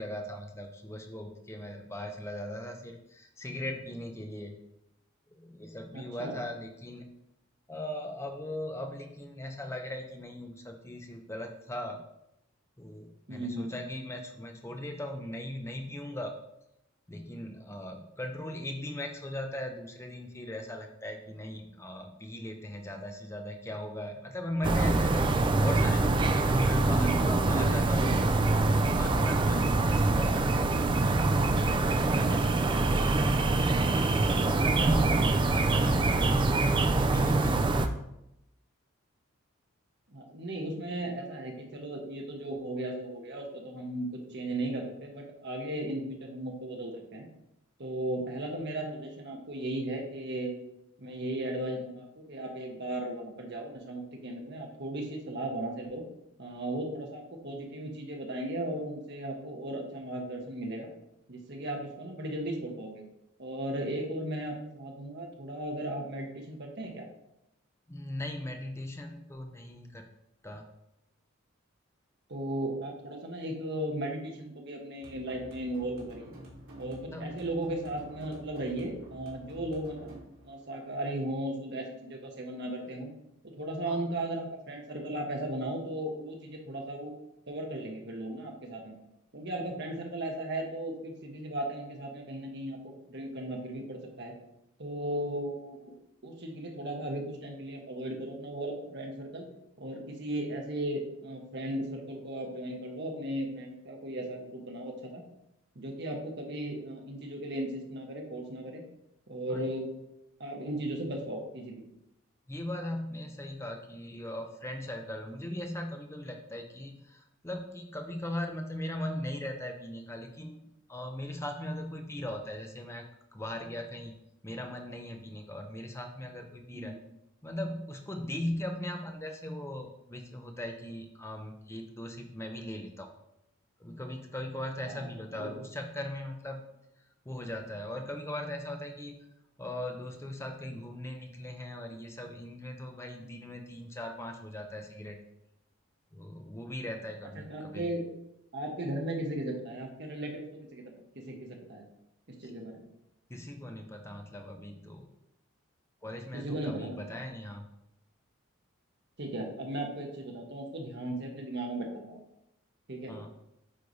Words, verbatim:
लगा था, मतलब सुबह-सुबह उठ के मैं बाहर चला जाता था सिर्फ़ सिगरेट पीने के लिए। ये सब भी हुआ अच्छा। था, लेकिन अ, अब अब लेकिन ऐसा लग रहा है कि नहीं, वो सब चीज़ सिर्फ़ गलत था। तो मैंने सोचा हुँ। कि मैं छ मैं छोड़ देता हूँ, नहीं नहीं पीऊँगा। लेकिन अ, कंट्रोल एक दिन मैक्स हो जाता है, दूसरे दिन फिर ऐसा लगता है कि नहीं, अ, पी ही लेते हैं, ज़्यादा से ज़्यादा क्या होगा? मतलब मन में ऐसा बॉडी पीऊँगा पीऊँगा हो जाता है कभी। हाँ, नहीं उसमें ऐसा है कि चलो ये तो जो हो गया सो हो गया, उसको तो हम कुछ चेंज नहीं कर सकते, बट आगे इन फ्यूचर हम उसको बदल सकते हैं। तो पहला तो मेरा सजेशन आपको यही है कि मैं यही एडवाइस दूंगा आपको कि आप एक बार वहाँ पर जाओ नशा मुक्ति केंद्र में, आप थोड़ी सी सलाह वहाँ से लो। अ, वो थोड़ा सा आपको पॉजिटिव चीज़ें बताएंगे और उनसे आपको और अच्छा मार्गदर्शन मिलेगा, जिससे कि आप इसको ना बड़ी जल्दी छोड़ पाओगे। और एक और मैं आपको सलाह दूंगा, थोड़ा अगर आप मेडिटेशन करते हैं क्या? नहीं, मेडिटेशन तो नहीं करता। तो आप थोड़ा सा ना एक मेडिटेशन को भी अपने लाइफ में इन्वॉल्व करिए, और कुछ मतलब ऐसे लोगों के साथ में मतलब रहिए अ, जो लोग मतलब अ, शाकाहारी हों, शुद्ध ऐसी चीज़ों का सेवन ना करते हों। तो थोड़ा सा हाँ, उनका अगर आपका फ्रेंड सर्कल आप ऐसा बनाओ, तो वो चीज़ें थोड़ा सा वो कवर कर लेंगे फिर लोग ना आपके साथ में, क्योंकि आपका फ्रेंड सर्कल ऐसा है तो फिर सीधी सी बात है, उनके साथ में कहीं ना कहीं आपको ड्रिंक करना फिर भी पड़ सकता है। तो उस चीज़ के लिए थोड़ा सा अभी कुछ टाइम के लिए आप अवॉइड करो अपना वो वाला फ्रेंड सर्कल, और किसी ऐसे फ्रेंड सर्कल को आप ज्वाइन कर लो, अपने फ्रेंड्स का कोई ऐसा ग्रुप बनाओ अच्छा सा, जो कि आपको कभी अ, इन चीज़ों के लिए इंसिस्ट ना करे, फोर्स ना करे, और हाँ, आप इन चीज़ों से बच पाओ इजीली। ये बात आपने सही कहा कि फ्रेंड सर्कल, मुझे भी ऐसा कभी कभी लगता है कि मतलब कि कभी कभार मतलब मेरा मन नहीं रहता है पीने का, लेकिन अ, मेरे साथ में अगर कोई पी रहा होता है, जैसे मैं बाहर गया कहीं, मेरा मन नहीं है पीने का और मेरे साथ में अगर कोई पी रहा है, हम्म। मतलब उसको देख के अपने आप अंदर से वो विच होता है कि अम, एक दो सिप मैं भी ले लेता हूँ। कभी कभी कभी कभार तो ऐसा हाँ फील होता है, और तो उस चक्कर में मतलब वो हो जाता है। और कभी कभार तो ऐसा होता है कि और दोस्तों के साथ कहीं घूमने निकले हैं, और ये सब इनमें तो भाई दिन में तीन चार पांच हो जाता है सिगरेट। तो वो भी रहता है अच्छा, कभी आपके कभी। आपके घर में किसे किसे पता है, आपके रिलेटिव्स को किसे किसे किसे किसे पता है इस चीज़ के बारे में? किसी को नहीं पता, मतलब अभी तो कॉलेज में है किसी तो को नहीं कभी पता। बताया नहीं। हाँ। ठीक है, अब मैं आपको एक चीज़ बताता हूँ, उसको ध्यान से अपने दिमाग में बैठा पाओ। ठीक है। हाँ।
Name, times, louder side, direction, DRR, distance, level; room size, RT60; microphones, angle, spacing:
voice 1, 0.0-4.6 5.3-7.1 7.7-12.0 12.8-16.4 17.1-28.1 28.8-33.4 34.1-35.2 35.5-37.6 67.9-70.1 70.4-70.7 77.1-77.4 83.9-84.0 109.5-109.7 112.5-123.0 123.3-124.2 124.4-127.0 127.4-133.1 133.8-136.6 137.2-139.2 139.6-145.2 146.1-147.9 152.4-152.5 153.3-155.1 156.0-157.7 163.1-163.3, left 1 dB, 10° left, 4 dB, 0.6 m, -39 dB
voice 2, 5.9-6.4 13.3-13.8 26.7-28.4 29.4-29.7 34.9-35.3 40.1-47.3 47.8-50.5 51.0-56.0 56.4-60.9 61.3-63.0 63.4-67.0 72.3-76.3 76.8-80.2 80.4-83.1 83.4-87.1 87.5-88.9 89.3-94.4 94.8-95.9 96.2-99.5 99.8-105.2 105.7-108.8 109.3-109.8 110.4-111.8 126.7-126.9 134.9-135.5 143.2-143.3 147.3-148.0 148.5-150.8 151.3-151.9 152.4-152.8 156.3-157.0 159.2-162.2 162.9-163.2, right 1 dB, 50° right, 1 dB, 1.2 m, -36 dB
sound 1, 24.6-37.9, right 2 dB, 20° right, 0.3 m, -25 dB
sound 2, 75.0-82.0, equal, 80° right, 2.5 m, -50 dB
9.3 x 3.3 x 4.0 m, 0.85 s
head